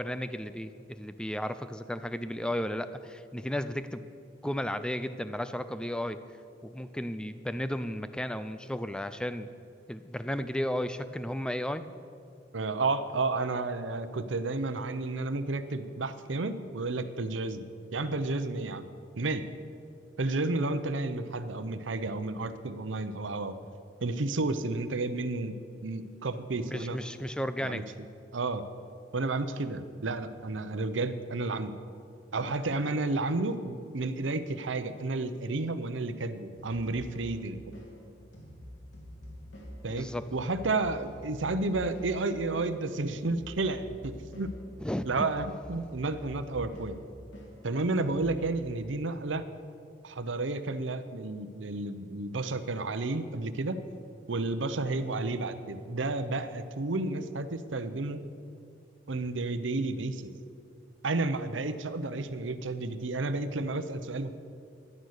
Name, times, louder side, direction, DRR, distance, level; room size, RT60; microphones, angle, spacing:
voice 1, 0.0-4.1 4.4-6.2 6.6-9.5 9.9-11.9 26.6-27.9 39.9-40.3 44.8-45.3, equal, 5° left, 12 dB, 0.4 m, -34 dB
voice 2, 12.5-17.6 17.9-18.8 19.2-19.5 20.2-23.6 24.0-27.0 27.6-27.8 28.3-28.6 29.1-31.8 32.3-37.6 39.8-44.5 45.1-47.0 47.6-49.4 50.0-53.8 54.3-58.2 59.1-60.3 61.0-64.3, right 3 dB, 85° right, 11 dB, 0.8 m, -31 dB
sound 1, 36.6-48.4, equal, 80° left, 2.9 m, -47 dB
13.5 x 11.0 x 6.6 m, 2.5 s
head